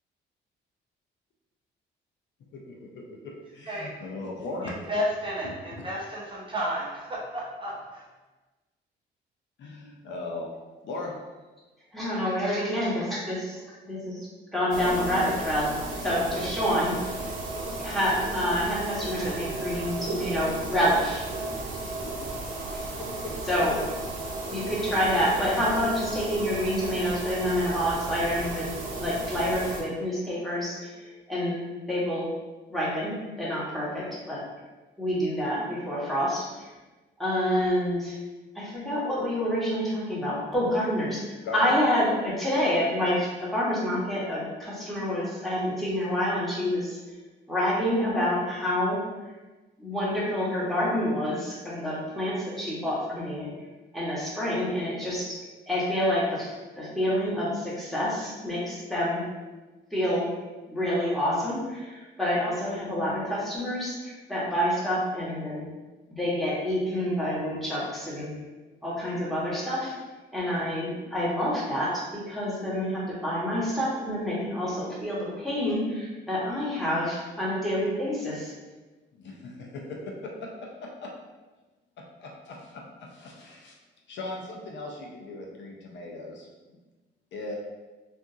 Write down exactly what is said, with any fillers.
Okay, Oh boy. invest in it. Invest in some time. Um, Laura? I don't know where to begin because this this has gone down the rabbit trail. So to Sean, have, uh, have customers that make green tomato relish. So you could try that. But how about just taking your green tomatoes, putting them in a box, layering with like layered with newspapers, and they will ripen. They're not perfect, but we do that before frost. And I forgot what we were originally talking about. Oh, gardeners. I had uh, today at my the farmer's market, a customer was, I hadn't seen in a while, and she was bragging about how wonderful her garden was from the plants that she bought from me in the spring. And it just, I feel like the, the feeling of success makes them feel really awesome. But I also have a lot of customers that buy stuff and then they get eaten by woodchucks and all kinds of other stuff. And I I love that because then they have to buy my stuff and then they can also feel the pain that I have on a daily basis. Sean, something else you can do with green tomatoes. If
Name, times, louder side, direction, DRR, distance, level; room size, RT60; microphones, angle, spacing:
voice 1, 2.5-4.7 9.6-10.5 10.8-11.1 16.0-16.4 23.0-23.3 41.4-41.7 79.1-80.5 80.8-81.1 82.2-83.8 84.1-86.8 87.3-87.5, left 2 dB, 65° left, -1 dB, 0.6 m, -38 dB
voice 2, 4.6-8.1, equal, 25° right, -5 dB, 0.7 m, -32 dB
voice 3, 11.9-13.6 13.8-16.9 17.8-21.3 23.5-23.8 24.5-28.7 29.0-32.3 32.7-34.4 35.0-36.7 37.2-38.2 38.5-47.0 47.5-49.0 49.8-53.5 53.9-55.4 55.7-59.2 59.9-60.3 60.7-65.6 66.1-68.3 68.8-69.9 70.3-78.5, equal, ahead, -8 dB, 1.4 m, -28 dB
sound 1, 14.7-29.8, right 2 dB, 90° right, 0.8 m, -34 dB
3.5 x 2.5 x 2.7 m, 1.2 s
cardioid pair, 90°, 20 cm